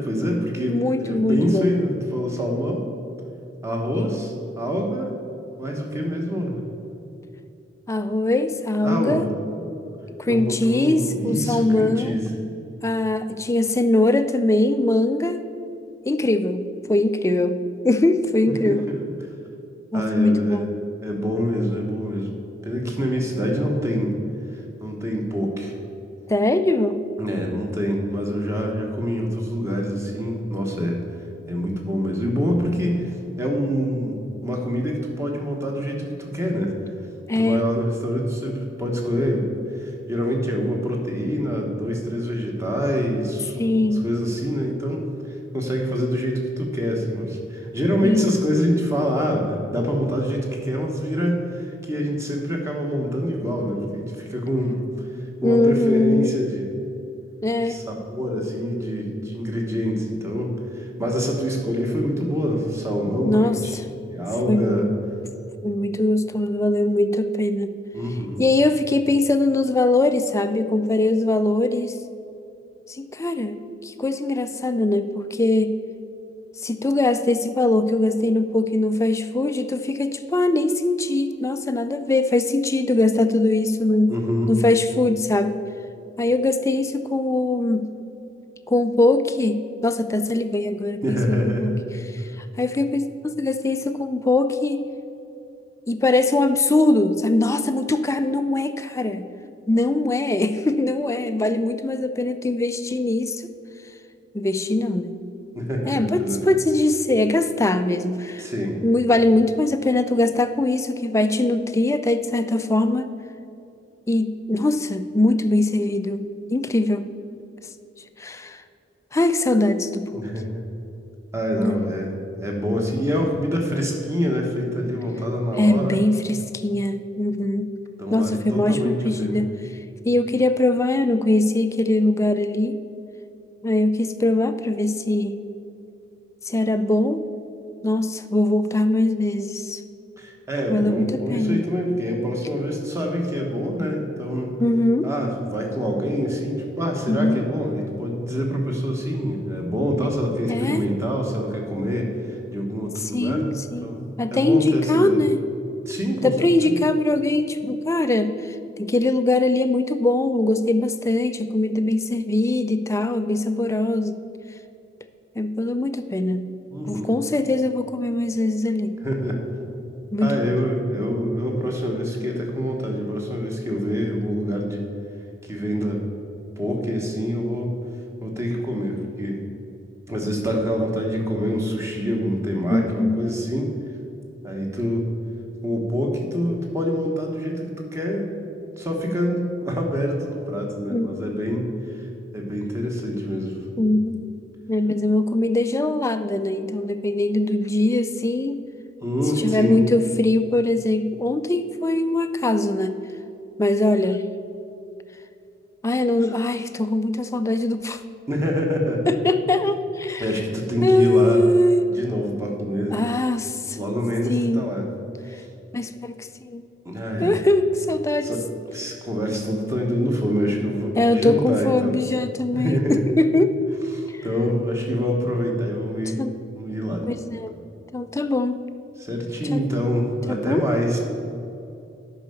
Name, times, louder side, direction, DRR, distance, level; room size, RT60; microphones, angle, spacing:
voice 1, 0.0-2.9 3.6-5.1 5.6-6.6 8.8-9.3 10.3-12.3 18.5-18.9 19.9-20.6 21.0-22.3 22.6-24.2 24.5-25.7 27.2-31.0 31.5-33.1 33.4-36.7 37.3-39.5 39.7-45.0 45.5-54.8 55.4-56.7 57.6-63.7 64.1-64.9 67.9-68.4 84.1-84.5 91.0-91.8 105.5-106.4 108.4-108.8 120.1-120.7 121.3-126.0 128.0-129.4 140.2-144.5 145.0-155.2 155.9-156.3 156.6-156.8 166.7-167.1 169.0-169.4 170.2-174.8 175.4-176.0 176.6-177.7 178.2-179.4 180.1-183.7 184.4-185.1 185.6-188.3 188.8-191.7 192.3-193.6 199.0-199.8 208.3-209.1 210.2-211.4 211.9-213.0 213.7-214.9 215.3-215.5 216.8-217.3 218.2-218.4 218.7-222.0 222.5-223.0 223.9-226.2 226.5-227.0 229.0-231.0, equal, 15° right, 1 dB, 1.3 m, -25 dB
voice 2, 0.7-1.7 4.0-4.2 7.9-9.3 10.1-12.1 12.8-15.4 16.0-18.9 19.9-20.7 26.3-27.0 37.3-37.6 43.6-44.0 48.0-48.3 55.4-56.3 57.4-57.8 63.2-63.8 64.5-64.9 65.6-67.7 68.4-72.0 72.9-75.8 76.6-84.1 84.5-85.6 86.2-87.9 88.7-91.8 92.1-94.8 95.9-99.3 99.7-103.4 104.3-105.2 105.9-108.5 108.8-113.1 114.1-117.1 118.2-118.6 119.1-120.3 121.6-121.9 125.6-127.7 128.1-129.5 130.0-132.8 133.6-135.4 136.5-137.3 137.8-139.8 140.7-141.6 144.6-145.1 147.1-147.4 150.0-150.1 150.5-150.8 153.0-153.9 154.2-155.4 156.2-164.2 165.4-166.5 166.9-169.0 170.1-170.6 182.7-183.2 190.9-191.3 193.8-194.3 194.7-198.6 199.4-202.9 203.6-204.3 205.8-208.0 209.1-210.3 210.8-211.8 212.9-213.8 214.3-214.7 215.7-216.6 217.2-218.3 221.0-223.6 226.2-226.3 227.1-227.5 227.9-228.6 229.5-229.6 230.3-230.6, left 2 dB, 15° left, 10 dB, 0.4 m, -21 dB
10.0 x 5.6 x 7.0 m, 2.7 s
head